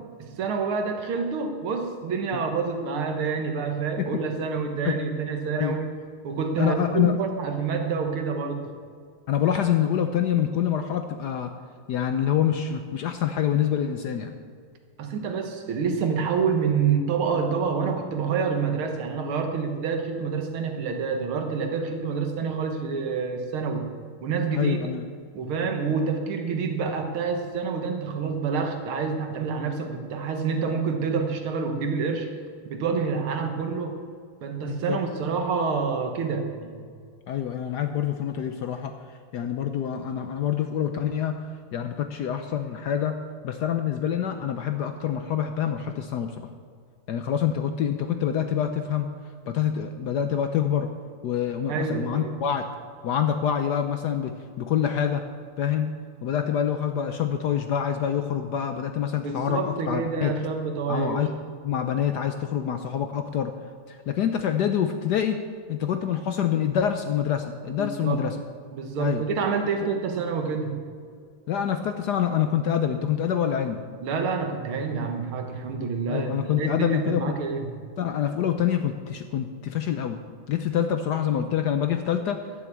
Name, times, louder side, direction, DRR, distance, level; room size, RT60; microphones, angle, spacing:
voice 1, 0.2-5.9 6.2-8.7 15.0-23.9 24.2-24.8 25.3-32.3 32.7-34.0 34.4-36.9 51.7-52.3 59.2-61.3 67.7-68.2 68.7-70.7 74.0-77.7, right 5 dB, 75° right, 5 dB, 2.2 m, -27 dB
voice 2, 6.6-7.2 9.3-11.5 11.9-14.3 24.5-25.0 34.7-35.0 37.3-38.9 39.3-43.2 43.4-46.5 47.1-49.1 49.5-50.9 51.2-52.7 53.0-55.2 55.6-55.9 56.2-60.3 60.9-61.3 61.6-63.5 63.9-65.4 65.7-68.4 69.0-69.2 69.6-69.9 71.5-73.8 76.0-77.4 78.0-80.2 80.5-82.5, left 9 dB, 70° left, 7 dB, 1.0 m, -26 dB
12.0 x 7.2 x 8.3 m, 2.1 s
omnidirectional pair, 2.4 m